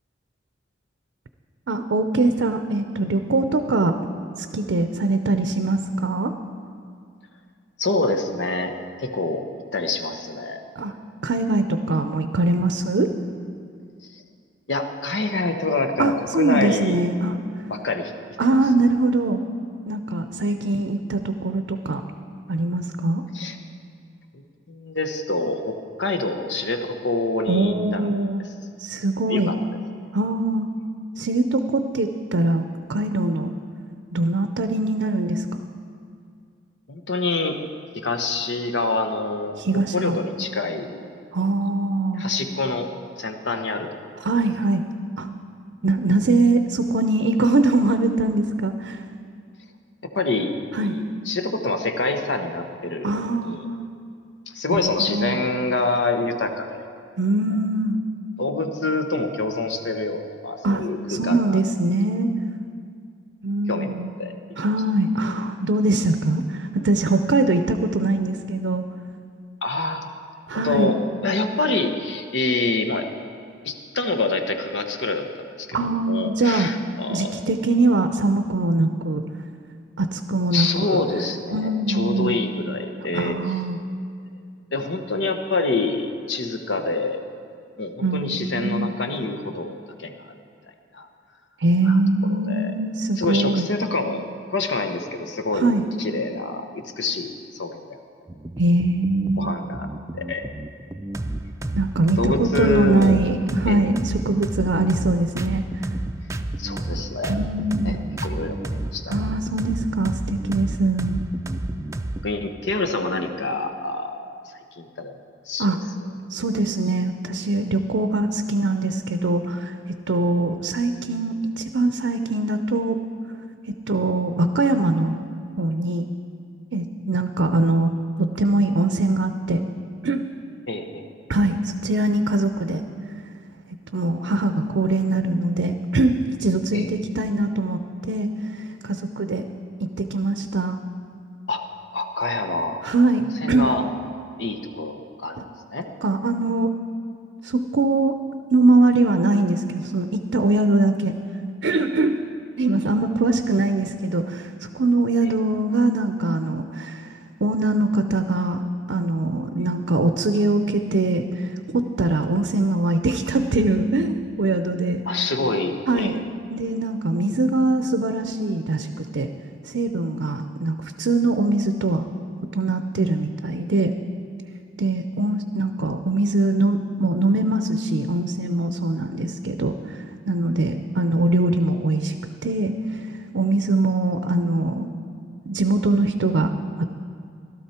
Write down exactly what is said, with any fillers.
あ、オーケー さん、えっと、旅行とか好きでされたりしますか？そうですね。結構行ったりしますね。あ、海外とかも行かれます？いや、海外は行ったことなくてもあ、そう国なんですね。内あ、ばっかり行ってまあー、す。なるほど。なんか最近行ったところとかありますか？近ですと、北海道の知床に行ったんおー、ですね。すで、よかごい。ったですね。ああ、知床って言ったら北海道のどのあたりになるんですか？本当に東側の北東側。方領土に近いあ端っこの先端にあるところあ、はいで、はい。あ、な、なぜそこに行こうと思われたんですか？やっぱはい。り知床ってまあ世界遺産になってるのに、あすあ、ごいその自ええ、然が豊かで、うーん。動物とも共存しているような、まあそうあ、いう空そうなんで間がすね。うー興味を持っん。て行きました。はい。あー、どうでしたか？私、北海道行ったことないんですけど。ああ、えっはい。と、いややっぱり、えーまあ、行ったのがだいたいくがつくらいだったんですけあれども、あ、じゃあ、時期あー的には寒くもなく、暑くもなく。そうですうーね、ちょうどん。いいぐらいで、あで、本当にやっぱり静かで、もうあ、う本当に自然のん。中に遊歩道だけがあるみたいなへところで、え、すすごい植ごい。生とかも詳しくないんですけど、すごいはい。綺麗な美しい草原が、へえ、ご飯があって、なんか見動たことのな物、い、はえ、い、植物がありそうですね。そうですね。うえ、ん。結構いろいろ見れました。ああ、そうですか。素敵です。逆に、ケイオルさんは何か、あー最近行ったりしまあ、す？そうですね。私、旅行が好きなんですけど、えっと、最近、一番最近だと、えっと、和歌山の方に、え、なんか、あの、とってもいい温泉があって、ええ、はい、そちらに家族で、えっと、もう母が高齢になるので、一度連れて行きええ。たいなと思って、家族で行ってきました。あ、和歌山、はい。温泉がいいところがあるんですね。か、あの、そこの周りはないんですけど、その行ったお宿だけ。すいません、あんま詳しくないんですけど、そこのおええ、宿がなんかあの、オーナーの方が、あの、なんかお告げを受けて、掘ったら温泉が湧いてきたっていうお宿で、あ、すごい、はい。えで、なんか水が素晴らしいらしくて、成分がなんか普通のお水とは異なってるみたいで、で、おんなんかお水のも飲めますし、温泉もそうなんですけど、なので、あの、お料理も美味しくて、お水も、あの、地元の人が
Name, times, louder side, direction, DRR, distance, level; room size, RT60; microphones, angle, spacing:
voice 1, 1.7-4.0 4.4-6.3 10.8-10.9 11.2-13.1 16.0-17.4 18.4-19.4 19.9-22.0 22.5-23.2 27.5-28.4 28.8-29.5 30.1-30.7 31.2-32.6 32.9-33.5 34.1-35.4 39.6-40.2 41.3-42.2 44.2-44.8 45.2-45.3 45.8-49.0 50.7-50.9 53.0-53.8 54.7-54.8 55.1-55.4 57.2-58.0 60.6-62.3 63.4-64.1 64.6-68.8 70.5-70.9 75.7-76.7 77.1-79.2 80.0-81.0 81.5-82.4 83.1-83.8 88.0-89.4 91.6-93.7 95.6-95.8 98.6-99.6 101.7-105.6 107.3-108.1 109.1-111.2 115.6-115.8 116.3-119.7 120.1-123.0 123.9-125.2 125.6-126.1 126.7-127.9 128.4-129.6 130.0-130.2 131.3-132.8 133.9-139.4 140.0-140.8 142.8-143.2 143.5-143.7 145.4-145.5 146.0-146.7 147.4-148.2 148.5-151.1 151.6-152.2 152.6-157.1 157.4-158.6 158.9-165.0 165.9-166.2 166.5-169.3 169.6-172.1 172.6-173.9 174.8-182.1 182.4-183.1 183.3-184.9 185.5-186.5 186.8-186.9, right 2 dB, 90° right, 8 dB, 0.6 m, -22 dB
voice 2, 7.8-9.4 9.7-10.6 14.1-14.2 14.7-17.3 17.7-18.4 23.3-23.6 24.7-28.1 29.3-29.5 36.9-37.6 37.9-39.6 39.9-41.0 42.2-42.9 43.2-43.9 50.1-51.0 51.3-53.6 54.5-56.8 58.4-61.6 63.7-63.9 64.2-64.7 69.6-70.1 70.6-70.9 71.2-73.1 73.6-75.7 76.1-77.3 80.5-83.6 84.7-87.2 87.8-90.3 90.9-91.1 91.8-92.0 92.5-92.7 93.2-94.2 94.5-96.6 97.0-98.0 99.4-99.9 100.1-100.4 102.2-103.2 103.6-103.8 106.6-107.4 107.8-108.0 108.2-109.1 112.2-114.2 114.8-115.2 115.5-115.7 130.7-131.1 136.7-136.9 141.5-141.6 141.9-142.8 143.1-143.8 144.4-145.4 145.7-145.9 155.2-155.3 165.1-166.2, left 3 dB, 80° left, 6 dB, 1.0 m, -26 dB
sound 1, 98.3-112.2, right 1 dB, 15° right, 0.4 m, -31 dB
16.5 x 12.5 x 4.3 m, 2.3 s
head